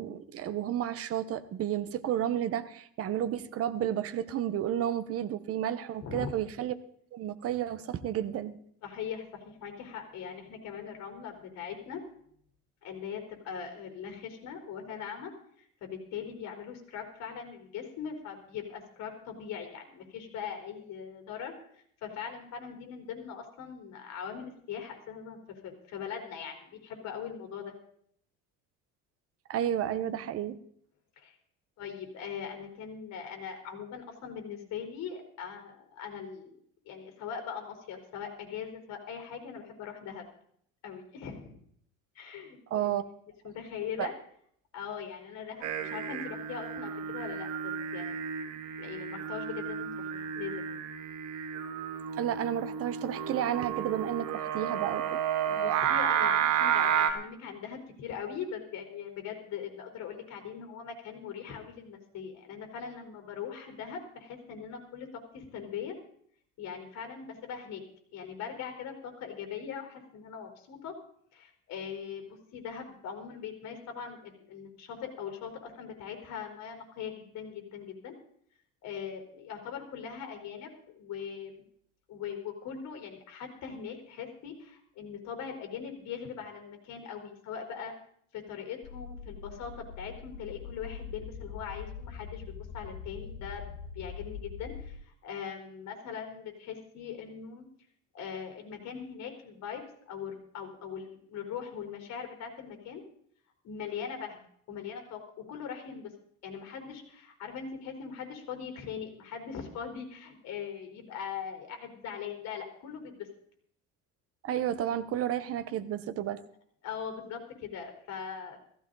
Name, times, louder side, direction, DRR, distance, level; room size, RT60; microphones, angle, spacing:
voice 1, 0.0-6.7 7.1-8.6 29.5-30.6 42.7-43.0 44.0-44.1 52.2-55.2 114.4-116.4, right 11 dB, 50° right, 13 dB, 1.1 m, -31 dB
voice 2, 6.0-6.3 8.8-12.0 12.8-15.3 15.8-21.5 22.0-27.7 31.2-31.3 31.8-36.5 36.9-40.3 40.8-41.5 42.2-42.9 43.4-44.1 44.7-48.2 48.8-50.6 55.5-65.1 65.3-66.0 66.6-67.8 68.1-70.9 71.3-78.2 78.8-81.6 82.1-87.9 88.3-93.7 93.9-97.7 98.1-103.0 103.6-104.4 104.7-106.1 106.4-113.3 116.8-118.6, left 7 dB, 60° left, 4 dB, 3.9 m, -41 dB
Singing, 45.6-57.1, right 8 dB, 70° right, 1.7 m, -31 dB
sound 1, 88.8-95.0, left 6 dB, 85° left, 2.1 m, -43 dB
15.5 x 15.0 x 4.0 m, 0.64 s
cardioid pair, 135°, 31 cm